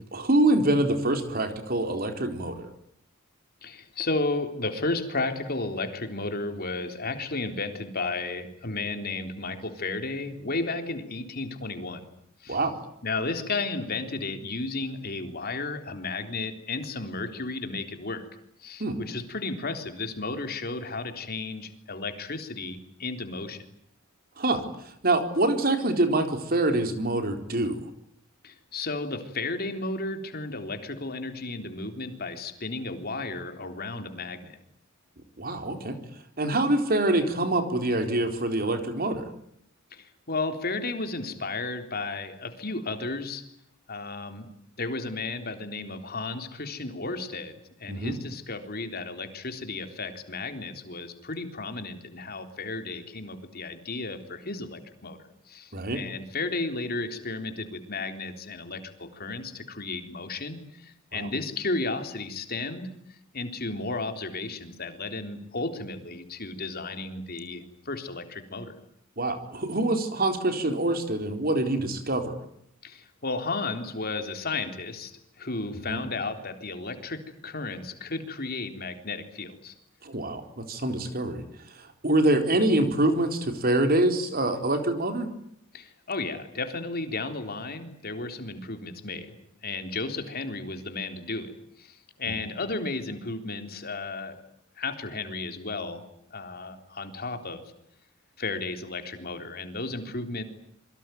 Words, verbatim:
Who invented the first practical electric motor? So, the first practical electric motor was actually invented by a man named Michael Faraday way back in eighteen twenty-one. Wow. Now, this guy invented it using a wire, a magnet, and some mercury to make it work, which Hmm. was pretty impressive. This motor showed how to change electricity into motion. Huh. Now, what exactly did Michael Faraday's motor do? So, the Faraday motor turned electrical energy into movement by spinning a wire around a magnet. Wow, okay. And how did Faraday come up with the idea for the electric motor? Well, Faraday was inspired by a few others. Um, there was a man by the name of Hans Christian Ørsted, and his Hmm. discovery that electricity affects magnets was pretty prominent in how Faraday came up with the idea for his electric motor. Right? And Faraday later experimented with magnets and electrical currents to create motion, and Wow. this curiosity stemmed into more observations that led him ultimately to designing the first electric motor. Wow. Who who was Hans Christian Ørsted and what did he discover? Well, Hans was a scientist who found Hmm. out that the electric currents could create magnetic fields. Wow, that's some discovery. Were there any improvements to Faraday's uh, electric motor? Oh, yeah, definitely down the line, there were some improvements made, and Joseph Henry was the man to do it. And Hmm. other made improvements uh, after Henry as well, uh, on top of Faraday's electric motor. And those improvement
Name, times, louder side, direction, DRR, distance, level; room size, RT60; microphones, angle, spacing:
voice 1, 0.1-2.7 12.5-12.7 18.8-19.0 24.4-27.9 35.4-36.0 36.4-39.3 47.9-48.2 55.7-56.0 61.1-61.3 69.2-72.3 75.9-76.0 80.0-81.4 81.8-85.3 92.3-92.4, right 1 dB, 45° right, 6 dB, 4.1 m, -25 dB
voice 2, 3.6-12.0 12.4-12.6 13.0-18.3 18.6-23.7 28.4-34.6 39.9-43.4 43.9-44.5 44.8-55.2 55.5-68.8 72.8-79.7 85.7-89.3 89.6-94.4 94.8-96.0 96.3-97.6 98.4-100.4, left 3 dB, 45° left, 7 dB, 3.7 m, -33 dB
27.5 x 23.0 x 9.4 m, 0.72 s
head